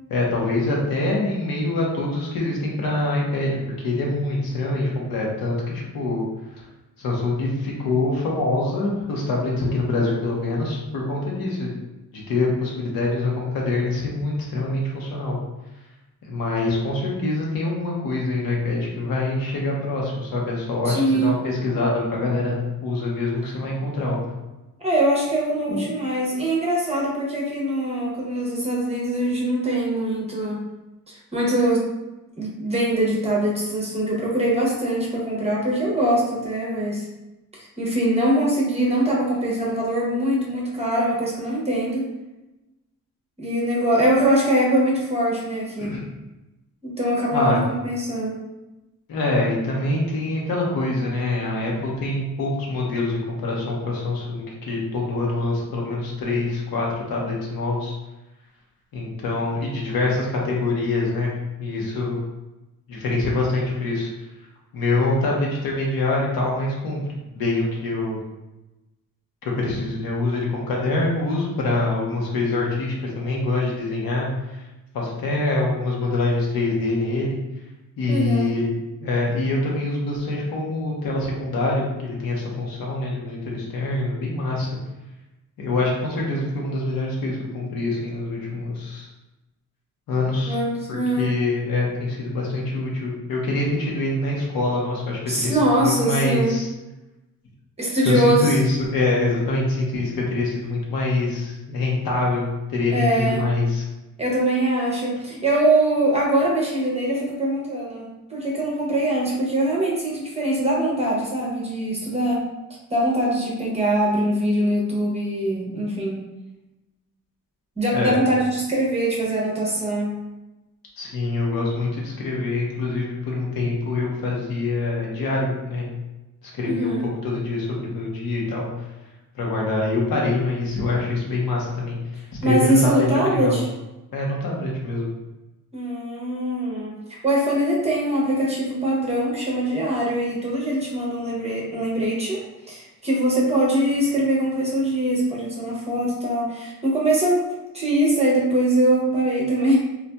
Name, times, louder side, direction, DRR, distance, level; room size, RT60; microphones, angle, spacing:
voice 1, 0.1-6.2 6.5-6.6 7.0-11.7 12.1-15.4 16.2-22.5 22.8-24.3 25.7-25.9 45.8-46.1 47.3-47.6 49.1-58.0 58.9-61.3 61.6-62.2 62.9-64.3 64.7-68.2 69.4-74.6 74.9-77.4 78.0-78.8 79.0-84.7 85.6-89.1 90.1-90.6 90.9-96.7 98.0-103.8 117.9-118.2 121.0-125.9 126.4-128.9 129.3-132.0 132.4-133.6 134.1-135.1, left 2 dB, 85° left, -2 dB, 0.9 m, -25 dB
voice 2, 20.9-21.3 24.8-30.6 31.1-31.9 32.4-37.1 37.5-42.1 43.4-46.0 46.8-48.4 78.1-78.5 90.5-91.3 95.3-96.6 97.8-98.5 102.9-103.4 104.2-112.4 112.9-116.2 117.8-120.2 126.7-127.0 132.4-133.6 135.7-147.4 147.7-149.8, right 1 dB, 20° right, -4 dB, 0.7 m, -22 dB
4.0 x 2.5 x 2.2 m, 1.0 s
wide cardioid pair, 170°, 34 cm